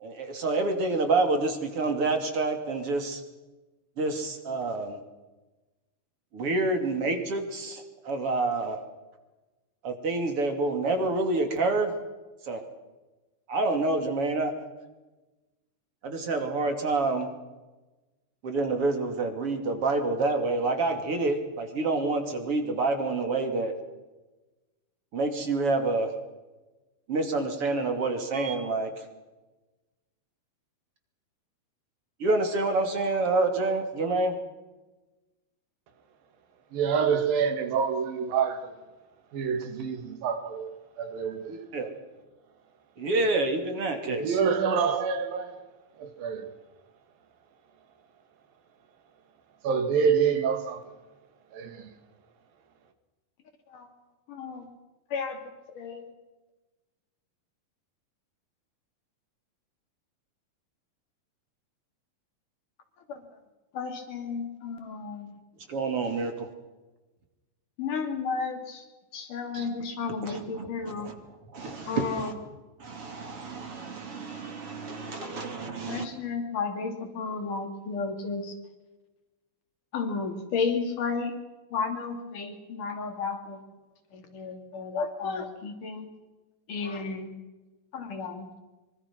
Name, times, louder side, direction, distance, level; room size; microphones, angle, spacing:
voice 1, 0.0-3.2 4.0-5.0 6.3-8.8 9.8-11.9 12.4-12.6 13.5-14.7 16.0-17.3 18.4-23.7 25.1-26.1 27.1-28.9 32.2-34.3 41.5-41.9 43.0-44.4 65.7-66.5 69.5-69.7 70.1-71.1 71.5-72.3 72.8-76.0, right 3 dB, 45° right, 3.4 m, -28 dB
voice 2, 36.7-38.8 39.3-41.7 43.1-43.2 44.1-45.7 46.0-46.5 49.6-50.9 51.5-51.9, right 6 dB, 85° right, 3.8 m, -27 dB
voice 3, 54.3-54.7 55.1-56.0 63.1-63.2 63.7-65.4 67.8-68.8 69.1-71.1 71.9-72.4 75.2-75.3 75.6-78.6 79.9-81.4 81.7-83.6 84.1-86.1 86.7-87.3 87.9-88.5, left 5 dB, 65° left, 4.1 m, -33 dB
25.0 x 24.0 x 6.1 m
omnidirectional pair, 4.0 m